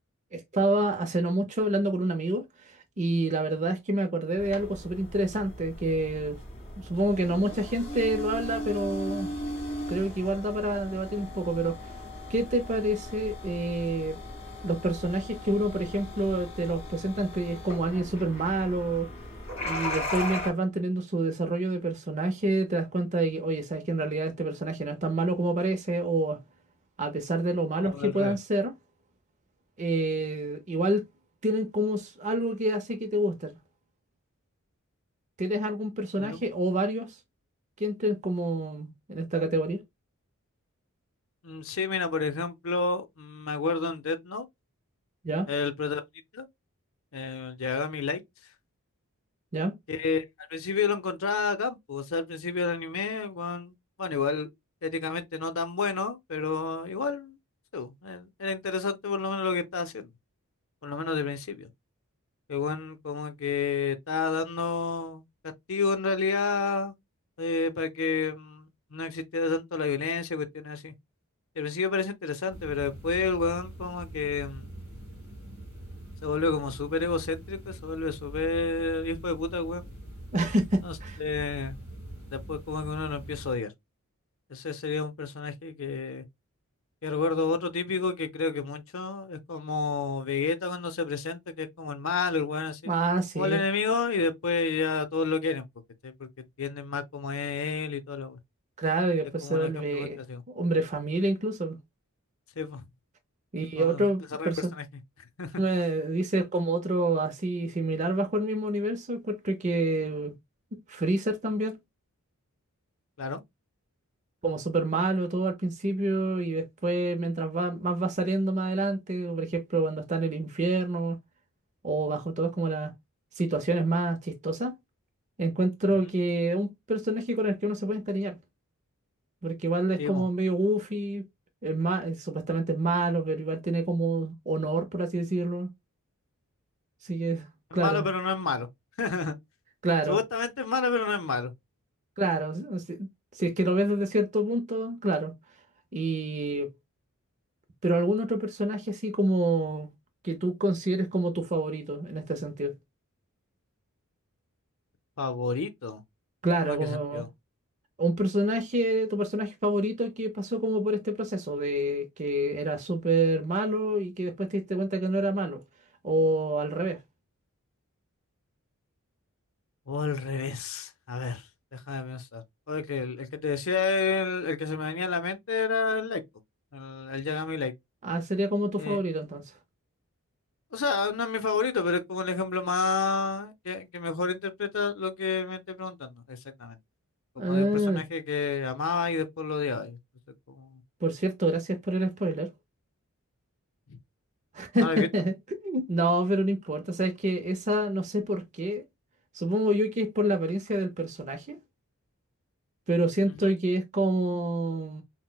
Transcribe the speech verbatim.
Estaba hace no mucho hablando con un amigo y la verdad es que me acordé de algo súper interesante que supongo que no mucha gente lo habla, pero creo que igual da para debatir un poco. Pero, ¿qué te parece eh, los personajes que uno, por ejemplo, te los presentan que es como alguien súper malo y después mientras van teniendo su desarrollo de personaje te das cuenta de que, oye, sabes que en realidad este personaje no es tan malo como parece o a pesar de lo malos O que al puedan revés. ser, eh, igual tienen como s- algo que hace que te gusten. ¿Tienes algún Yo, personaje o varios que entren como en esta categoría? mm, sí, mira, por ejemplo, me acuerdo en Death Note, ¿Ya? el protagonista, eh, Yagami Light, ¿Ya? que al principio lo encontraba acá, pues, o sea, al principio del anime, bueno, bueno, igual éticamente no tan bueno, pero igual, sí, eh, era interesante por lo menos lo que estaba haciendo, por lo menos de principio. Que bueno, como que estaba dando castigo en realidad eh, para que mm, no existiera tanto la violencia, cuestiones así. Al principio parece interesante, pero después el weón como que mm, se vuelve como súper egocéntrico, se vuelve súper hijo de puta, weón. Entonces, después como que uno lo empieza a odiar. Ese sería un personaje que, que recuerdo otro típico que creo que mucho es como Vegeta cuando se presenta, que es como el malo, el bueno así, Ah, como el sí. enemigo, y después ya todos lo quieren, porque, porque entienden más cómo es él y todo lo bueno. Claro, y Es después como se un ejemplo muy vuelve clásico. hombre familia incluso. Sí, pues, Y con otro desarrollo de personaje personaje. me dice como otro así similar bajo el mismo universo, encuentro que Freezer también, Claro, como súper malo todo al principio y después mientras va, más va saliendo más adelante, o por ejemplo cuando está en el infierno o bajo todas como las situaciones más chistosas, encuentro ujú, que es un personaje con el que uno se puede encariñar, porque igual es sí, como po, medio goofy, es ma- es- supuestamente es malo, pero igual tiene como honor, por así decirlo. Así que, es malo, claro, pero no es malo. claro, Supuestamente es malo, pero no es malo. claro, si, si es que lo ves desde cierto punto, claro. Y, pero algún otro personaje así como que tú consideres como tu favorito en este sentido. Favorito, ¿cómo Claro, en qué como sentido? un personaje, tu personaje favorito que pasó como por este proceso de que era súper malo y que después te diste cuenta que no era malo. O al revés. O al revés. A ver, déjame pensar. Oye, el, el que te decía, el, el que se me venía a la mente era el Light, po, el, el Yagami Light. Ah, sería como tu Eh, favorito entonces. o sea, no es mi favorito, pero es como el ejemplo más que, que mejor interpreta lo que me estoy preguntando. Exactamente. Como de un Ah, personaje que amaba y después lo odiaba. Entonces, como... por cierto, gracias por el spoiler. ¿No lo he visto? No, pero no importa. Sabes que esa no sé por qué. Supongo yo que es por la apariencia del personaje, pero siento Ujú. que es como.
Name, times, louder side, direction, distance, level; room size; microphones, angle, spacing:
voice 1, 0.3-6.4 6.8-9.3 9.9-11.8 12.3-14.2 14.6-19.1 19.6-26.4 27.0-28.7 29.8-31.1 31.4-33.5 35.4-37.1 37.8-39.8 45.2-45.5 49.5-49.7 80.3-81.2 92.9-93.6 98.8-100.2 100.5-101.8 103.5-104.7 105.5-110.4 110.7-111.8 114.4-121.2 121.8-122.9 123.4-124.7 125.4-128.4 129.4-131.2 131.6-135.7 137.0-137.5 137.7-138.1 139.8-140.2 142.2-143.1 143.3-145.3 145.9-146.7 147.8-149.9 150.2-152.7 156.4-157.3 158.0-165.6 166.0-167.0 178.0-179.5 187.4-188.0 191.0-192.5 194.5-195.3 195.6-198.8 199.3-201.6 202.9-205.0, right 1 dB, 35° right, 0.5 m, -28 dB
sound 1, 4.4-20.5, left 1 dB, 30° left, 1.7 m, -37 dB
voice 2, 27.8-28.4 36.2-36.4 41.4-44.5 45.5-46.0 46.3-46.5 47.1-48.2 49.9-50.2 50.5-53.7 54.0-54.5 54.8-57.4 57.7-60.1 60.8-61.7 62.5-65.2 65.7-66.9 67.4-70.9 71.6-74.7 76.2-79.8 80.8-80.9 81.2-81.8 82.3-83.7 84.5-86.2 87.0-92.9 93.4-95.6 96.0-96.3 96.6-98.4 99.4-100.4 102.6-102.8 103.8-104.1 104.4-104.9 105.4-105.5 113.2-113.4 126.0-126.1 130.0-130.2 137.7-138.7 139.0-139.3 140.1-141.5 155.2-156.0 156.6-157.3 169.9-171.4 171.7-172.4 172.7-176.2 176.7-177.7 178.8-179.0 180.7-186.8 187.4-190.0 190.5-190.8 193.9-194.0 194.8-195.1 203.3-203.5, left 4 dB, 65° left, 0.6 m, -30 dB
sound 2, 72.5-83.5, right 1 dB, 10° right, 1.6 m, -43 dB
5.8 x 2.1 x 2.2 m
head